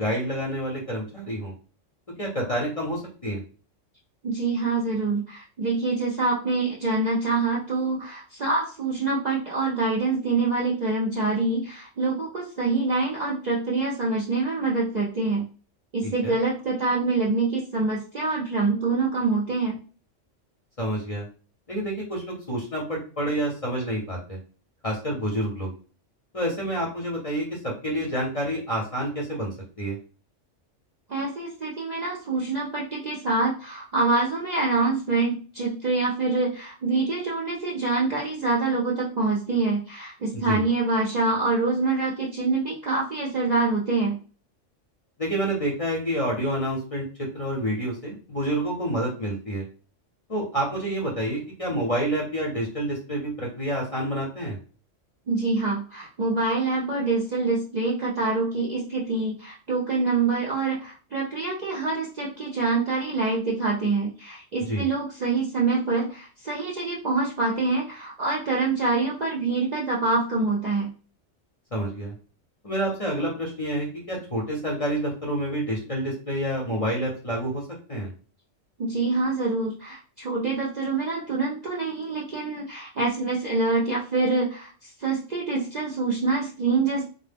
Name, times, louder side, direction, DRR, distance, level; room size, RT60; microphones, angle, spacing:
voice 1, 0.0-1.5 2.2-3.4 16.0-16.3 20.8-21.3 21.7-24.4 24.8-25.7 26.3-30.0 40.3-40.6 45.2-47.0 47.3-49.6 50.3-54.6 64.7-64.9 71.7-72.1 72.6-78.1, right 1 dB, 40° left, -3 dB, 0.6 m, -28 dB
voice 2, 4.2-15.4 15.9-19.8 31.1-44.2 55.3-70.9 78.8-87.0, right 3 dB, 55° right, -4 dB, 0.5 m, -25 dB
2.1 x 2.0 x 3.4 m, 0.38 s
omnidirectional pair, 1.3 m